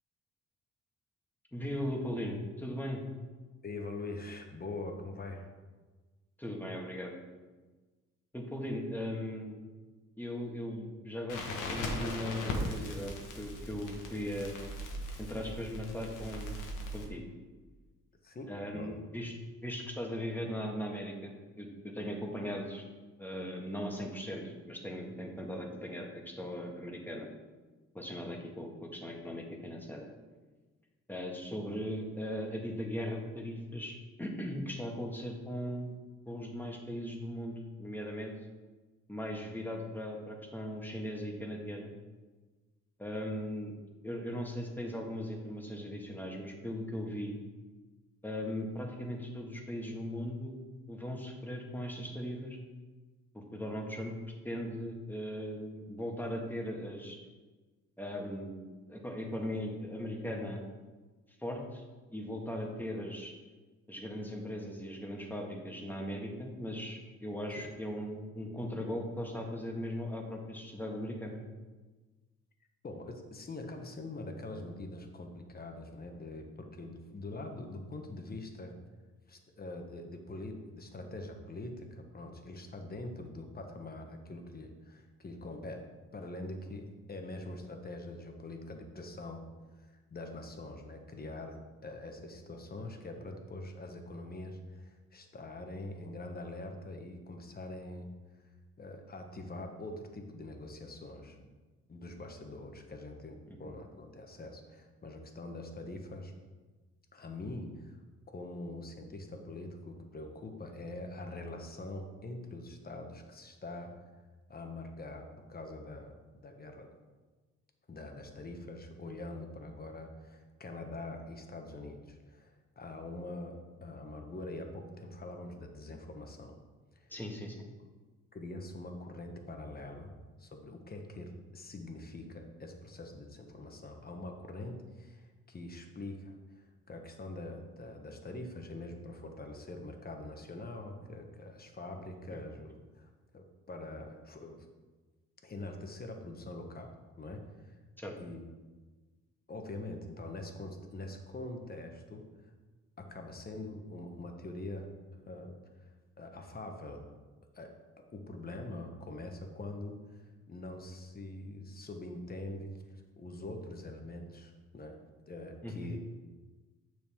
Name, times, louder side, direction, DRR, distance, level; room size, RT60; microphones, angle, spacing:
voice 1, 1.5-3.0 6.4-7.1 8.3-9.6 10.2-14.6 15.2-16.6 16.9-17.2 18.5-19.3 19.6-22.8 23.2-27.3 27.9-30.1 31.1-35.9 36.2-38.3 39.1-41.9 43.0-43.7 44.0-47.4 48.2-50.6 50.9-52.6 53.3-54.1 54.4-57.2 58.0-60.6 61.4-61.8 62.1-63.3 63.9-71.4 103.5-103.6 127.1-127.6 142.3-142.4 148.0-148.1 165.6-165.9, equal, 5° left, 1 dB, 1.6 m, -38 dB
voice 2, 3.6-5.5 18.2-18.9 67.6-67.7 72.8-78.7 79.3-85.8 86.1-89.4 89.8-98.1 98.4-98.5 98.8-101.4 101.9-106.3 107.1-108.0 108.3-113.9 114.5-116.2 116.4-116.9 117.9-126.6 126.9-127.1 128.3-130.1 130.4-144.7 145.4-147.8 148.2-148.4 149.5-152.2 153.0-157.0 157.5-157.7 158.1-165.0 165.3-166.0, left 2 dB, 30° left, 4 dB, 1.3 m, -44 dB
Crackle, 11.3-17.1, left 1 dB, 85° left, 1.5 m, -39 dB
9.1 x 6.7 x 3.7 m, 1.3 s
cardioid pair, 90°, 30 cm